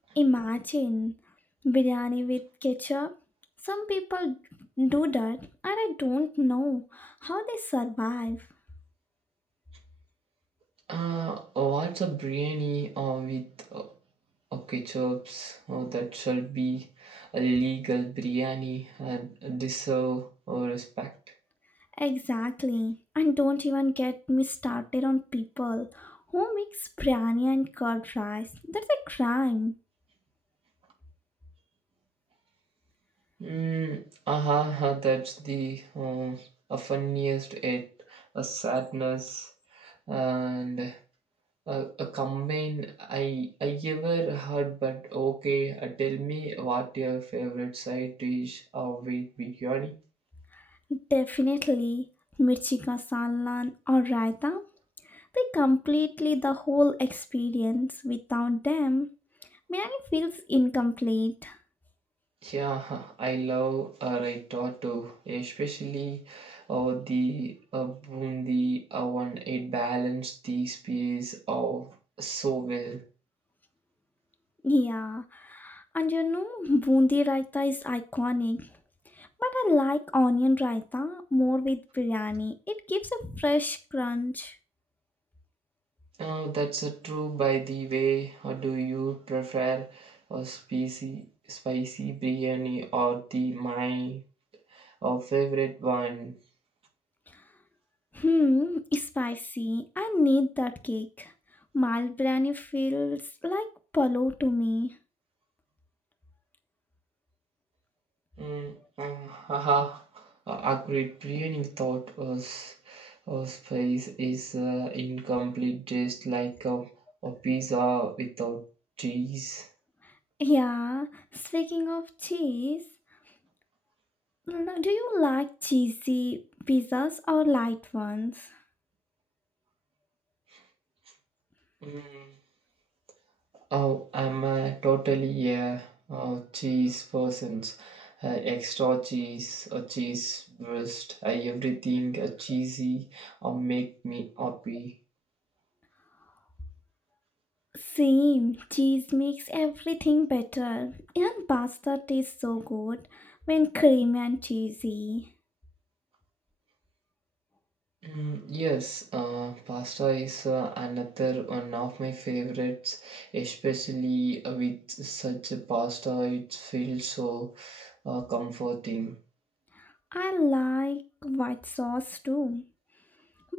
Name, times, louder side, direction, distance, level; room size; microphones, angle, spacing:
voice 1, 0.2-1.1 1.6-3.1 3.6-4.4 4.8-8.4 22.0-29.7 50.9-52.1 52.4-54.6 55.1-59.1 59.7-61.6 74.6-78.7 79.2-84.5 98.1-101.3 101.7-103.7 103.9-104.9 120.4-122.8 124.5-126.4 126.7-128.5 147.7-155.3 170.1-172.6, left 2 dB, 15° left, 1.3 m, -27 dB
voice 2, 10.9-13.9 14.5-21.1 33.4-41.0 41.7-50.0 62.4-71.9 72.2-73.0 86.2-94.2 94.7-96.4 108.4-116.9 117.2-118.6 119.0-119.7 130.5-130.6 131.8-132.3 133.7-144.9 158.0-169.2, right 4 dB, 50° right, 2.8 m, -31 dB
8.1 x 3.9 x 6.0 m
cardioid pair, 85°, 12 cm